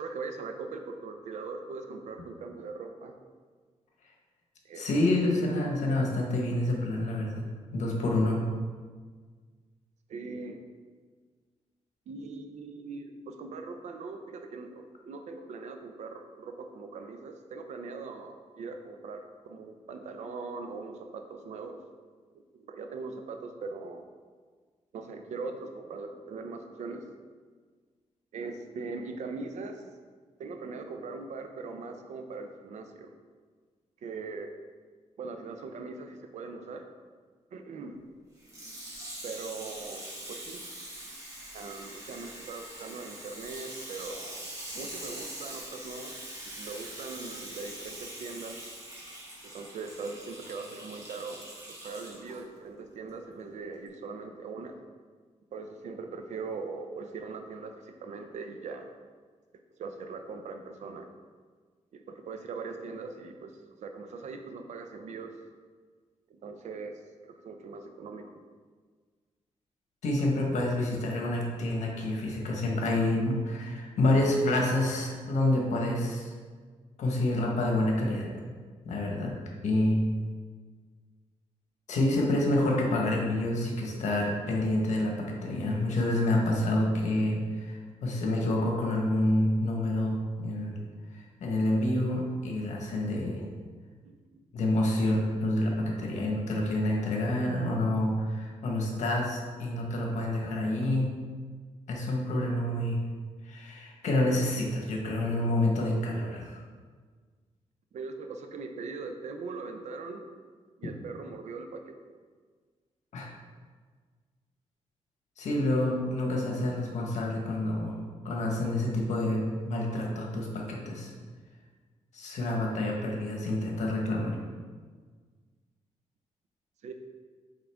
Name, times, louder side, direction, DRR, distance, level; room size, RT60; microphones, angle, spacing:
voice 1, 0.0-3.1 4.6-4.9 10.1-10.6 12.1-21.8 22.5-24.1 24.9-27.0 28.3-29.8 30.4-33.1 34.0-34.5 35.2-36.9 37.5-38.0 39.2-40.6 41.5-44.4 44.7-46.2 46.4-48.6 49.4-54.8 55.5-58.9 59.8-61.1 61.9-65.3 66.3-68.4 94.0-94.4 107.9-110.3 110.8-112.0 126.8-126.9, right 4 dB, 75° right, 6 dB, 0.6 m, -41 dB
voice 2, 4.7-8.4 70.0-76.3 77.0-78.3 78.8-79.3 79.6-80.0 81.9-90.8 91.1-93.4 94.5-101.1 101.9-103.0 103.4-106.6 113.1-113.3 115.4-118.0 118.2-121.1 122.1-124.4, left 1 dB, 85° left, 0 dB, 1.2 m, -28 dB
Water tap faucet / Sink (filling or washing), 38.4-52.4 53.1-53.2, right 1 dB, 25° right, 1.7 m, -43 dB
8.0 x 3.8 x 3.5 m, 1.5 s
wide cardioid pair, 140°, 12 cm